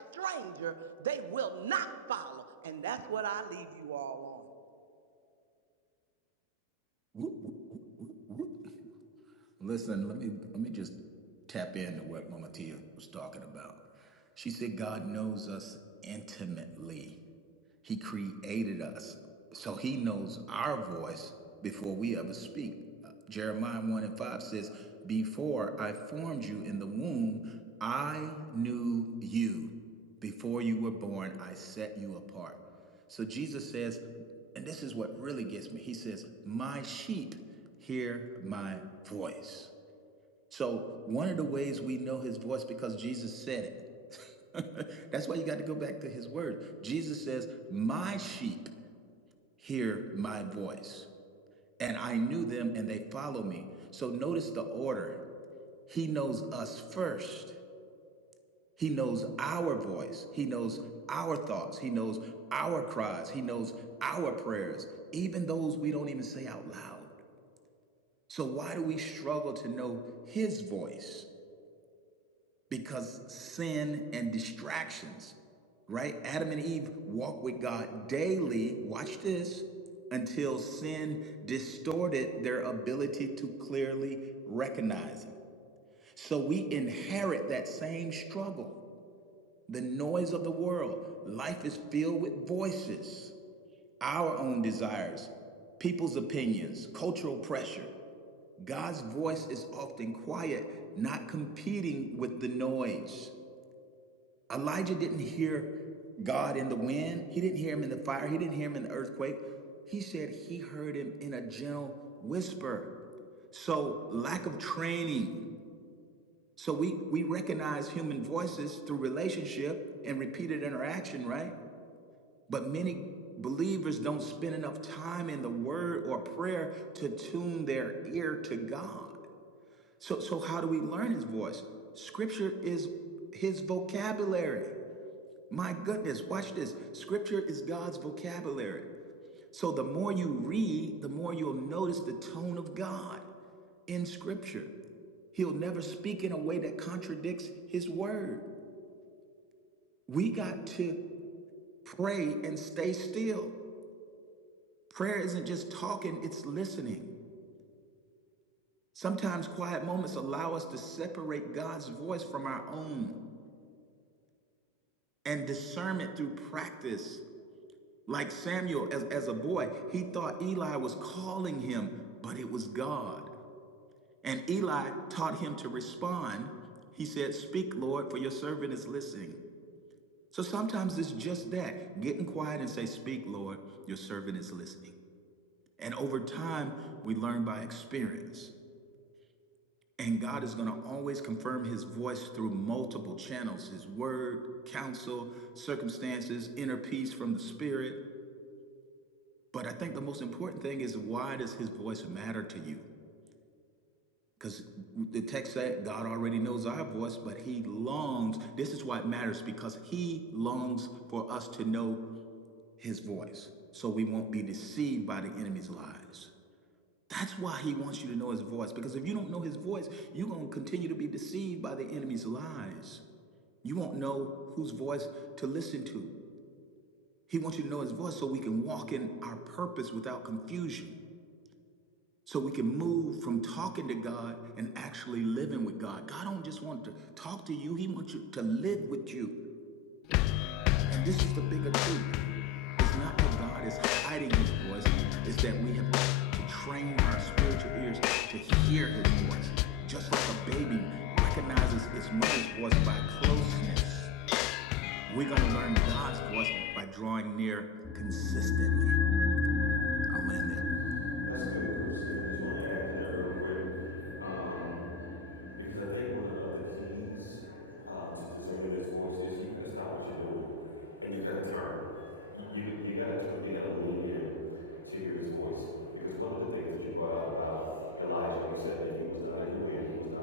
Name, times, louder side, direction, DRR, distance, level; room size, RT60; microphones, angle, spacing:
voice 1, 0.0-4.5, right 8 dB, 60° right, 14 dB, 0.6 m, -36 dB
voice 2, 7.1-8.5 9.6-10.9 11.5-14.1 14.4-15.8 16.0-17.1 17.8-19.1 19.5-21.3 21.6-22.8 23.0-29.7 30.2-32.6 33.1-34.0 34.5-37.4 37.8-39.7 40.5-43.7 44.1-48.6 49.6-51.1 51.8-53.7 53.9-55.2 55.9-57.4 58.8-60.8 61.1-63.7 64.0-64.9 65.1-67.1 68.3-71.3 72.7-75.3 75.9-79.6 80.1-85.3 86.0-88.7 89.7-91.0 91.2-93.3 94.0-95.3 95.8-97.9 98.6-103.3 104.5-105.7 106.2-109.4 109.9-112.0 112.2-112.9 113.5-115.4 116.6-121.5 122.5-123.0 123.4-129.1 130.0-131.6 132.0-132.9 133.3-134.7 135.5-138.8 139.5-143.2 143.9-144.7 145.3-148.4 150.1-151.0 151.9-153.5 154.9-157.1 159.0-163.2 165.2-167.2 168.1-171.9 172.2-173.2 174.2-176.5 177.0-179.4 180.3-183.6 183.9-184.8 185.8-188.5 190.0-198.0 199.5-202.9 204.4-212.0 212.8-216.3 217.1-223.0 223.6-226.1 227.3-231.0 232.3-239.4 240.9-242.1 242.8-244.9 245.2-245.9 246.3-249.5 249.8-254.1 255.1-257.7 257.9-258.9 260.1-260.6, right 4 dB, 20° right, 9 dB, 1.0 m, -35 dB
sound 1, 240.1-256.8, left 16 dB, 40° left, 0.3 m, -30 dB
sound 2, 257.8-268.1 268.4-268.5, left 4 dB, 10° left, 1.4 m, -33 dB
voice 3, 260.4-280.2, left 1 dB, 85° left, -4 dB, 4.1 m, -36 dB
25.5 x 9.6 x 3.5 m, 2.6 s
figure-of-eight pair, 90°, 0 cm